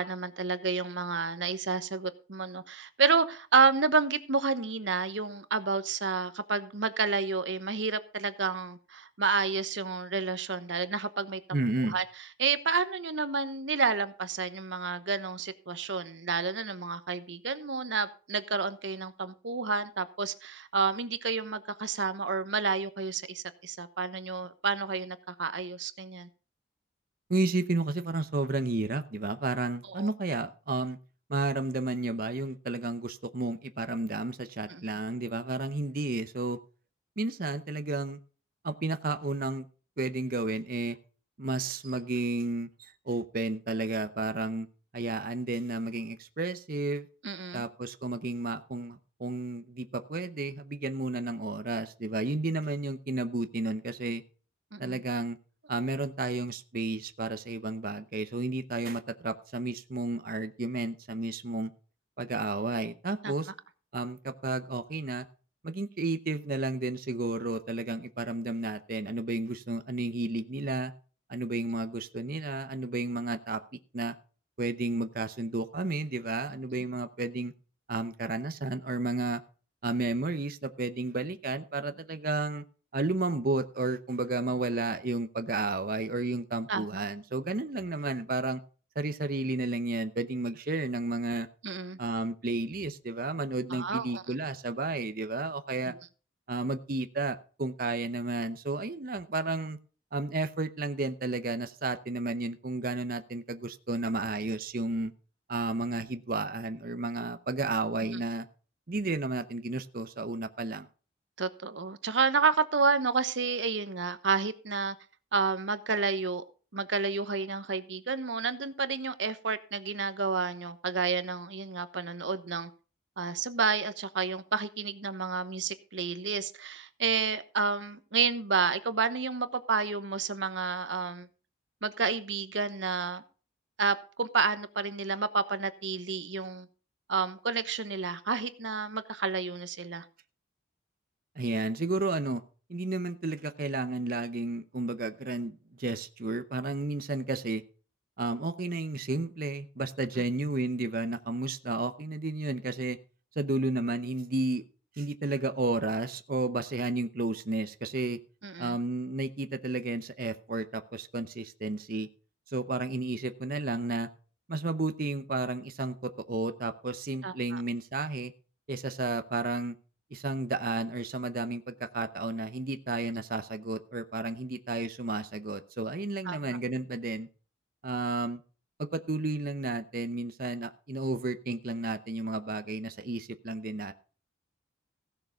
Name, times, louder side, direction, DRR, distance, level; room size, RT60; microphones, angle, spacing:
voice 1, 0.0-11.4 11.8-12.0 12.4-26.3 29.9-30.1 34.7-34.8 47.2-47.6 54.7-55.0 63.2-63.3 86.7-87.0 91.6-92.0 93.7-94.2 95.9-96.0 111.4-114.9 115.3-116.4 116.7-122.7 123.2-131.3 131.8-133.2 133.8-136.7 137.1-140.0 158.4-158.8 167.2-167.6 176.2-176.4, right 4 dB, 75° right, 13 dB, 1.0 m, -30 dB
voice 2, 11.5-12.0 27.3-31.0 31.3-36.6 37.2-38.2 38.6-39.7 40.0-41.0 41.4-44.7 44.9-47.1 47.5-54.2 54.8-55.4 55.7-61.7 62.2-63.5 63.9-65.3 65.6-70.9 71.3-73.6 73.9-74.1 74.6-77.5 77.9-79.4 79.8-82.6 82.9-88.6 88.9-91.5 92.0-95.9 96.5-99.8 100.1-105.1 105.5-108.5 108.9-110.9 141.4-142.4 142.7-147.6 148.2-153.0 153.4-154.6 155.0-158.2 158.6-162.1 162.5-164.1 164.5-168.3 168.7-169.7 170.1-177.3 177.8-178.4 178.8-183.9, right 2 dB, 50° right, 10 dB, 0.8 m, -32 dB
15.5 x 6.8 x 5.2 m, 0.37 s
head